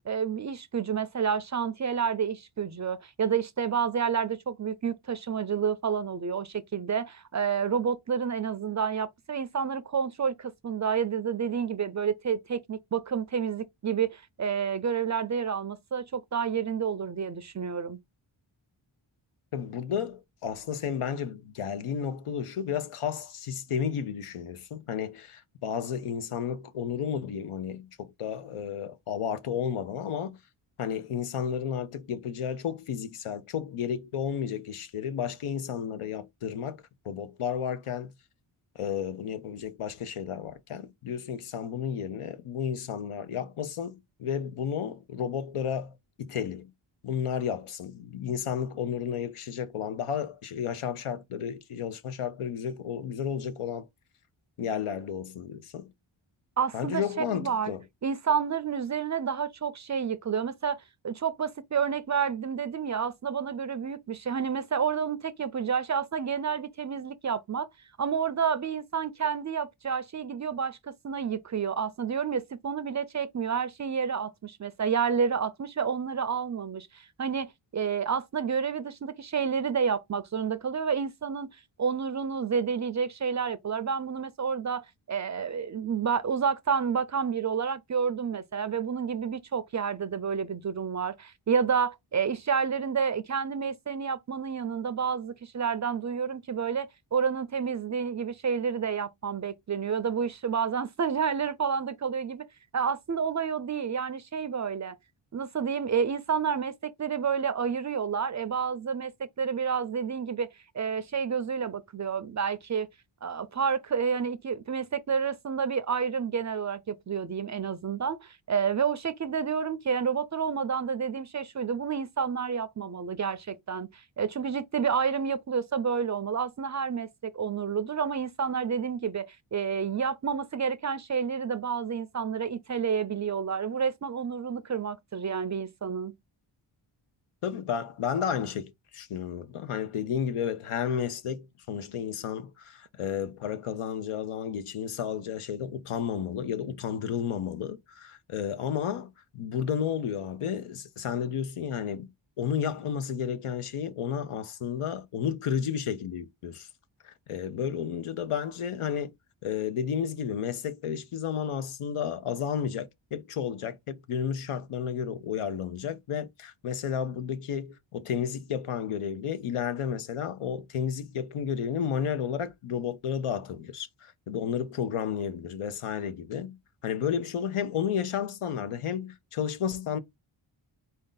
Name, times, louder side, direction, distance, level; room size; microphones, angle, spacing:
voice 1, 0.1-18.0 56.6-57.7 58.0-67.7 68.0-81.5 81.8-102.5 102.7-105.0 105.3-109.1 109.4-110.5 110.7-112.9 113.2-136.1, right 6 dB, 40° right, 0.4 m, -29 dB
voice 2, 19.5-30.4 30.8-38.1 38.7-46.7 47.0-53.9 54.6-55.9 56.7-57.8 137.4-152.1 152.4-156.7 157.0-159.1 159.4-176.6 176.8-180.0, left 8 dB, 85° left, 0.7 m, -32 dB
4.2 x 2.6 x 3.8 m
wide cardioid pair, 80°, 50 cm